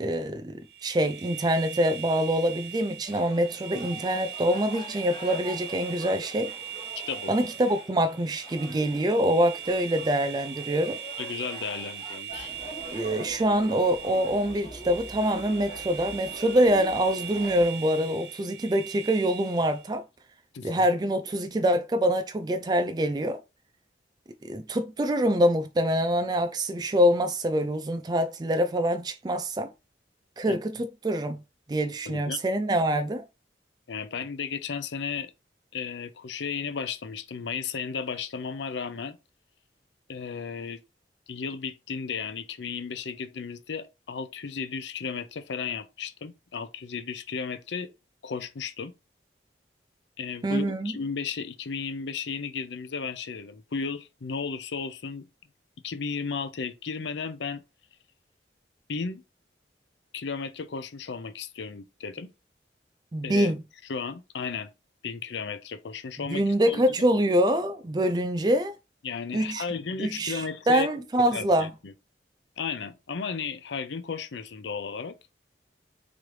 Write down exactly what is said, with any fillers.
e, şey internete bağlı olabildiğim için, ama metroda internet de olmadığı için yapılabilecek en güzel şey Kitap bana okumak. kitap okumakmış gibi geliyor. O vakti öyle değerlendiriyorum. Da güzel değerlendiriyormuş. E, şu an o, o on bir kitabı tamamen metroda. Metroda yani az durmuyorum bu arada. otuz iki dakika yolum var tam. Her gün otuz iki dakika bana çok yeterli geliyor. E, Tuttururum da muhtemelen, hani aksi bir şey olmazsa, böyle uzun tatillere falan çıkmazsam kırkı tuttururum diye Tabii düşünüyorum. canım. Senin ne vardı? Yani ben de geçen sene e, koşuya yeni başlamıştım. Mayıs ayında başlamama rağmen e, yıl bittiğinde, yani iki bin yirmi beşe girdiğimizde altı yüz yedi yüz kilometre falan yapmıştım. altı yüz yedi yüz kilometre koşmuştum. E, Hı bu yıl hı. iki bin beşe iki bin yirmi beşe yeni girdiğimizde ben şey dedim. Bu yıl ne olursa olsun iki bin yirmi altıya girmeden ben bin kilometre koşmuş olmak istiyorum dedim. E, Bin. Şu an aynen bin kilometre koşmuş olmak Günde kaç istiyorum. oluyor bölünce? Yani Üç, her gün üç kilometre üçten tekabül fazla. ediyor. Aynen. Ama hani her gün koşmuyorsun doğal olarak.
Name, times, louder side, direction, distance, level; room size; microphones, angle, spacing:
voice 1, 0.0-6.5 7.3-11.0 12.9-20.0 20.6-23.4 24.4-29.7 30.4-31.4 31.7-33.2 50.4-50.9 63.1-63.6 66.3-68.7 69.3-69.6 70.0-71.7, equal, 20° right, 0.3 m, -25 dB
sound 1, 0.7-19.9, right 10 dB, 75° right, 0.8 m, -40 dB
sound 2, 3.0-12.2, left 2 dB, 25° left, 0.9 m, -46 dB
voice 2, 11.2-12.5 20.5-20.7 30.5-30.6 32.1-32.4 33.9-35.3 35.7-39.2 40.1-40.8 41.3-47.9 48.2-48.9 50.2-55.3 55.8-57.6 58.9-59.2 60.1-62.3 63.2-63.5 63.9-64.7 65.0-67.1 69.0-70.9 71.3-71.9 72.6-75.2, left 5 dB, 85° left, 0.5 m, -34 dB
sound 3, 12.3-17.7, equal, 45° left, 1.2 m, -42 dB
3.7 x 3.2 x 3.2 m
head